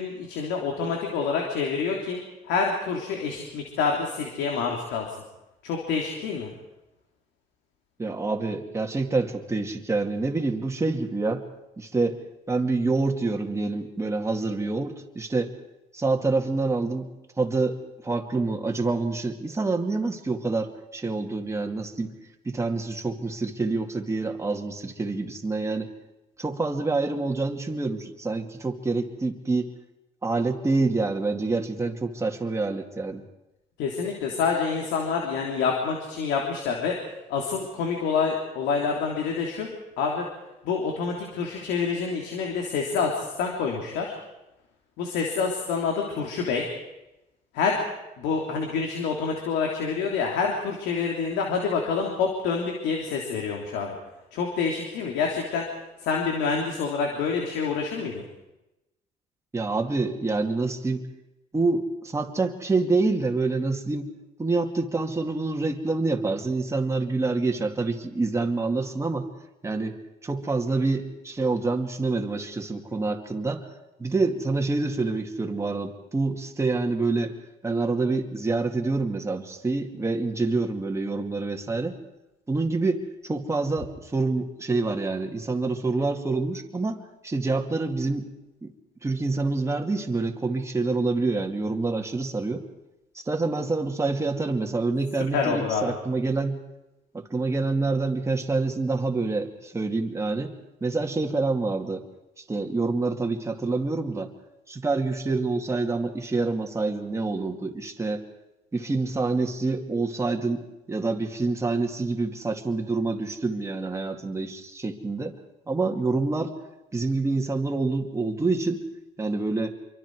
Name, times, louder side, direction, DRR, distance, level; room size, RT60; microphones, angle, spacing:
voice 1, 0.0-2.2 2.5-5.1 5.6-6.5 33.8-36.9 37.3-39.7 40.0-40.2 40.6-44.1 45.0-46.6 47.5-47.8 48.2-53.9 54.3-55.6 56.0-58.2 95.3-95.9, left 5 dB, 90° left, 0 dB, 3.3 m, -27 dB
voice 2, 8.0-11.4 11.8-12.2 12.5-15.5 15.9-17.1 17.4-17.8 18.0-22.1 22.4-25.9 26.4-29.7 30.2-33.2 59.5-61.0 61.5-64.1 64.4-69.3 69.6-73.7 74.0-77.3 77.6-82.0 82.5-88.3 89.0-92.6 93.3-96.6 97.1-100.5 100.8-102.0 102.4-104.3 104.7-108.2 108.7-115.3 115.7-116.5 116.9-118.8 119.2-119.7, right 3 dB, 15° right, 2 dB, 2.4 m, -27 dB
26.5 x 24.0 x 4.8 m, 0.94 s
cardioid pair, 110°, 17 cm